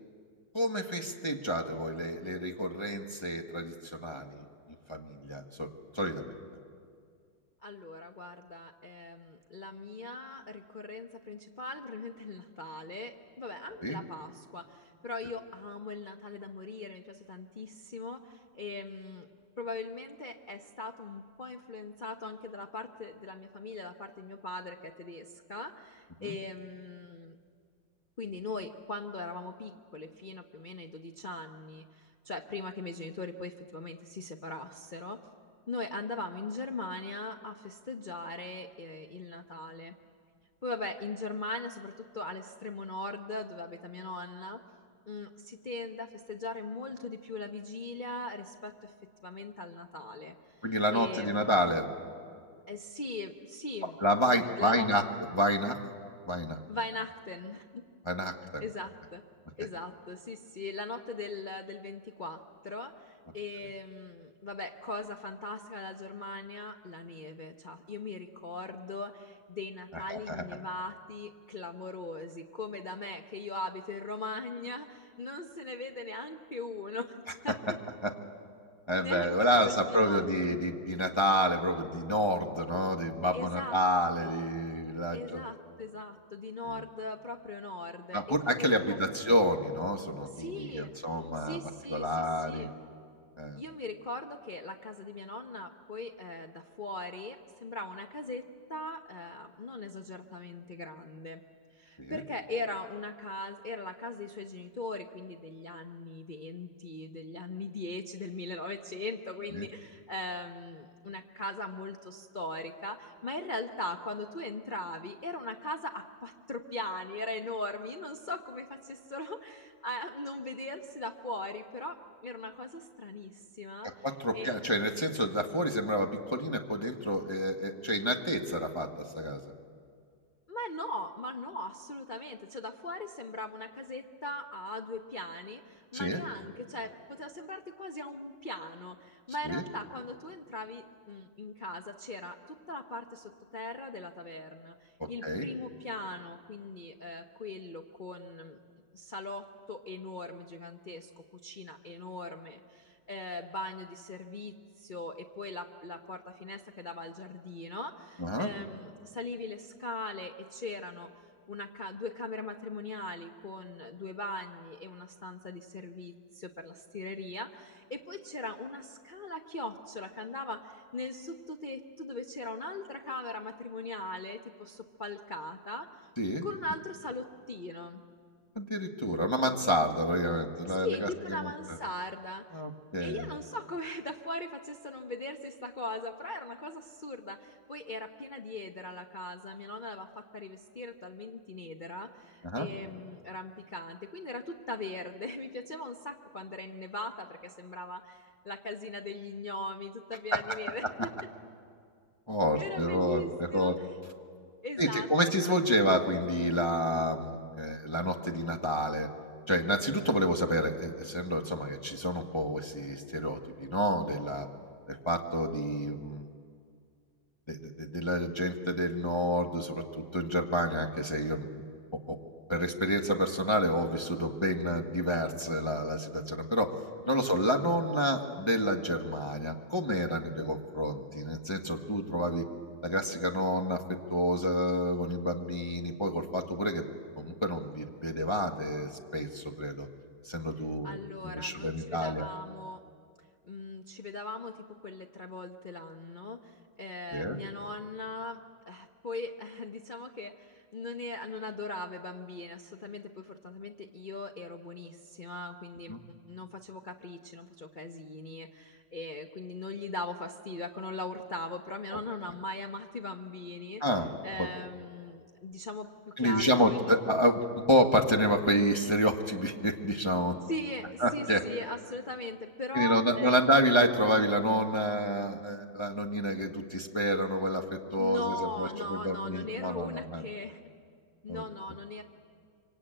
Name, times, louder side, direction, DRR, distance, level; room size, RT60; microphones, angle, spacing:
voice 1, 0.5-4.4 4.9-5.7 5.9-6.3 13.8-14.0 26.2-26.4 50.6-51.9 54.0-55.0 55.3-55.8 56.2-56.6 58.0-58.6 70.1-70.4 78.0-78.1 78.9-85.4 86.6-86.8 88.1-91.6 91.9-92.7 93.4-93.6 102.0-102.2 109.5-109.7 123.8-129.4 135.9-136.2 139.4-139.6 145.2-145.5 158.2-158.5 176.2-176.4 178.5-181.5 182.5-183.3 192.4-192.7 200.3-200.4 202.3-203.8 204.8-209.1 209.5-214.5 214.9-216.3 217.5-221.5 222.1-222.2 222.5-226.7 227.1-232.5 232.8-236.9 237.2-239.9 240.2-242.2 247.1-247.4 255.9-256.0 263.8-264.1 264.4-264.5 266.2-270.4 271.0-271.4 272.7-280.2 281.3-281.4, equal, 15° left, 3 dB, 1.2 m, -29 dB
voice 2, 7.6-19.3 19.6-27.4 28.2-35.2 35.7-39.9 40.6-44.6 45.1-48.9 49.2-50.6 50.9-51.4 52.7-54.9 56.7-57.8 58.6-59.2 59.6-77.5 79.0-80.6 83.3-83.8 84.2-84.5 85.1-89.0 90.4-90.9 91.3-92.7 93.6-101.4 101.7-124.1 124.3-124.6 130.5-148.6 148.9-161.1 161.5-176.1 176.4-178.0 180.8-182.6 183.0-201.1 202.6-204.0 204.6-205.1 205.4-205.5 227.1-227.3 240.8-242.8 243.5-248.4 248.7-256.0 256.3-263.8 264.2-266.9 270.5-273.4 278.0-280.6 281.2-282.0, left 2 dB, 40° left, 5 dB, 0.7 m, -40 dB
25.5 x 25.0 x 8.9 m, 2.1 s
omnidirectional pair, 2.1 m